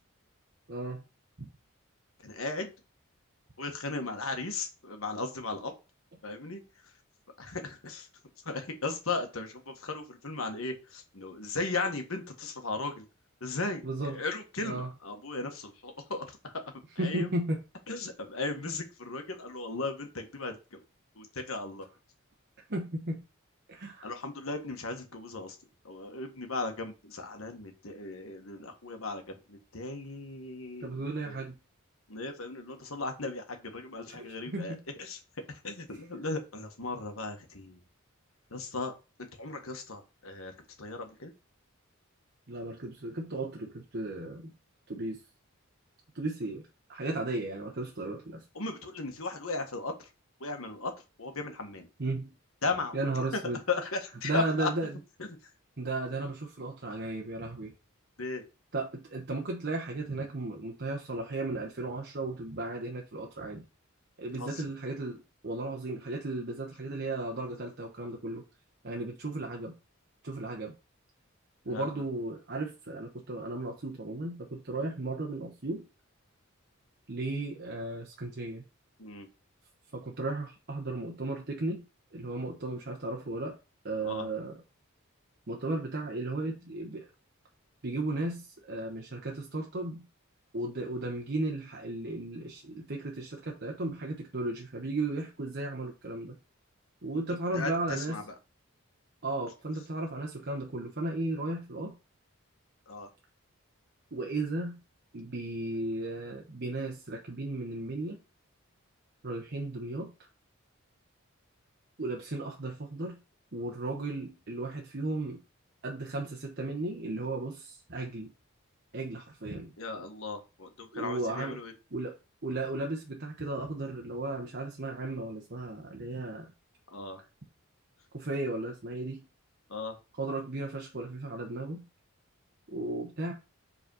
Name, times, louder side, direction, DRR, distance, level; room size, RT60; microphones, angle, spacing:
voice 1, 0.7-1.0 1.4-1.5 13.8-14.2 14.6-14.9 17.0-17.6 22.7-23.2 23.7-24.1 30.8-31.6 34.1-34.8 42.5-44.5 44.9-45.2 46.1-48.4 52.0-52.3 52.9-53.6 54.2-55.0 55.8-57.7 58.7-63.6 64.2-68.4 68.8-69.7 70.2-70.7 71.6-75.8 77.1-78.6 79.9-81.8 82.1-83.5 83.8-84.6 85.5-87.1 87.8-90.0 90.5-96.3 97.0-98.2 99.2-101.9 104.1-104.8 105.1-108.2 109.2-110.3 112.0-113.2 113.5-115.4 115.8-118.3 118.9-119.7 120.9-121.6 121.9-122.2 122.4-126.5 128.1-129.3 130.2-131.8 132.7-133.3, right 2 dB, 50° right, 0 dB, 1.1 m, -35 dB
voice 2, 2.2-2.7 3.6-5.7 6.2-6.6 7.4-8.1 8.4-13.0 13.4-16.5 16.9-17.3 17.9-20.8 21.1-21.9 24.0-25.6 25.8-31.4 32.1-35.2 35.5-37.8 38.5-38.9 39.2-41.3 48.5-50.1 50.4-50.9 51.2-51.9 52.6-53.4 53.7-54.7 55.2-55.4 58.2-58.4 64.4-64.6 71.7-71.9 79.0-79.3 84.0-84.3 97.5-98.2 102.9-103.1 119.8-121.7 126.9-127.2 129.7-129.9, left 3 dB, 75° left, 4 dB, 1.6 m, -36 dB
5.4 x 4.1 x 5.5 m, 0.30 s
head